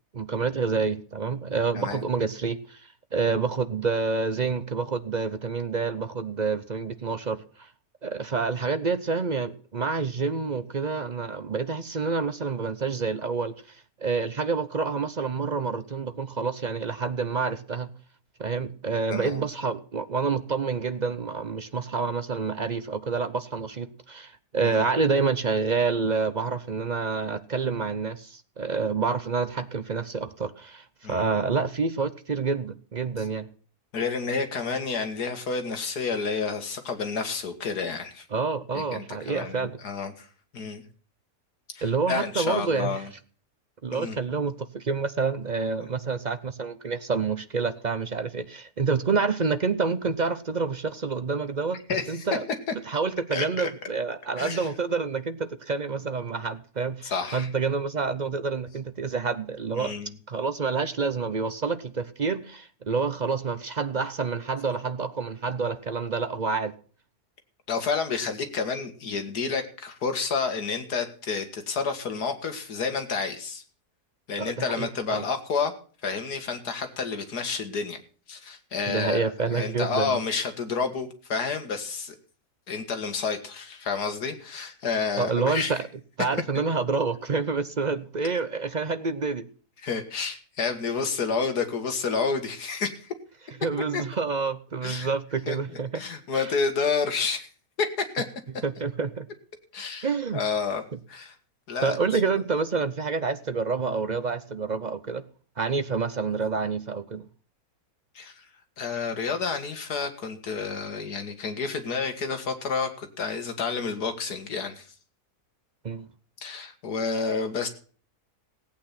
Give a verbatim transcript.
مكملات غذائية، تمام. أه باخد تمام. أوميجا ثلاثة، أه باخد آه، زنك، باخد آه، فيتامين د، باخد آه، فيتامين بي اتناشر. أه فالحاجات ديت فاهم يعني، مع الجيم وكده أنا بقيت أحس إن أنا مثلا ما بنساش زي الأول. أه الحاجة بقرأها مثلا مرة مرتين بكون خلاص يعني إلى حد ما عرفتها. فاهم. أه بقيت تمام. بصحى و- وأنا مطمن جدا، ما- مش بصحى مثلا مقريف أو كده، لا بصحى نشيط. آه، تمام. عقلي دايما شغال. آه، بعرف ان انا اتكلم مع الناس. آه، بعرف ان انا اتحكم في نفسي اكتر. مم. فلا، في فوائد كتير جدا جدا يعني. غير ان هي كمان يعني ليها فوائد نفسية اللي هي الثقة بالنفس وكده يعني. اه ليك اه، انت حقيقة كمان فعلا. اه. مم. اللي هو لا ان حتى شاء برضه يعني، الله. اللي هو مم. خلينا متفقين مثلا. آه، مثلا ساعات مثلا ممكن يحصل مشكلة بتاع مش عارف ايه. انت بتكون عارف انك انت ممكن تعرف تضرب الشخص اللي قدامك دوت، بس انت بتحاول تتجنب آه، على قد ما تقدر انك انت تتخانق مثلا مع حد، فاهم. صح. تحاول تتجنب مثلا على قد ما تقدر انك انت تأذي حد، اللي هو مم. خلاص ما لهاش لازمة. بيوصلك لتفكير اللي هو خلاص ما فيش حد احسن من حد، ولا حد اقوى من حد، ولا الكلام ده، لا هو عادي. لو فعلا بيخليك كمان يديلك فرصة ان انت ت- تتصرف في الموقف زي ما انت عايز. لان آه، ده انت لما حقيقة تبقى فعلا. الاقوى فاهمني فانت حتى اللي بتمشي الدنيا. ده حقيقة آه فعلا انت اه جدا. مش هتضربه فاهم بس انت اللي مسيطر. فاهم قصدي؟ اه، اللي آه. هو انت انت عارف ان انا هضربك فاهم، بس انت ايه، خلي هدي الدنيا. يا ابني بص لعودك وبص لعودي. بالظبط بالظبط كده. ما تقدرش. اه. لا. فقول لي كده، انت مثلا في حاجات عايز تجربها او رياضة عايز تجربها او كده، عنيفة مثلا، رياضة عنيفة او كده؟ آه رياضة عنيفة كنت آه يعني كان جه في دماغي كده فترة كنت عايز اتعلم البوكسنج يعني. مم. وبس.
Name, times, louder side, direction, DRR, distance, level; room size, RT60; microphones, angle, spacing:
voice 1, 0.1-7.7 8.0-13.8 14.0-17.9 18.4-33.5 38.3-39.8 41.8-43.0 43.8-52.4 52.9-59.9 60.3-66.7 74.4-75.2 78.9-80.2 85.2-85.9 86.2-89.5 93.6-95.9 96.3-96.5 98.6-99.3 100.0-100.4 101.8-105.2 105.6-107.3 115.8-116.1, right 4 dB, 45° right, 11 dB, 0.5 m, -28 dB
voice 2, 19.1-19.4 24.6-24.8 31.0-31.2 33.9-38.3 38.7-40.3 40.5-40.8 41.8-43.1 43.9-44.2 51.9-52.3 53.3-53.7 54.4-54.7 57.0-57.5 59.8-60.1 67.7-73.6 74.3-75.7 76.0-78.0 78.3-82.2 82.7-85.8 89.8-93.1 93.9-94.0 94.8-95.1 95.5-97.5 97.8-98.2 99.7-100.1 100.3-101.4 101.7-102.2 108.2-108.5 108.8-114.9 116.4-117.7, left 5 dB, 75° left, 7 dB, 2.3 m, -30 dB
16.5 x 8.8 x 5.8 m, 0.42 s
omnidirectional pair, 1.7 m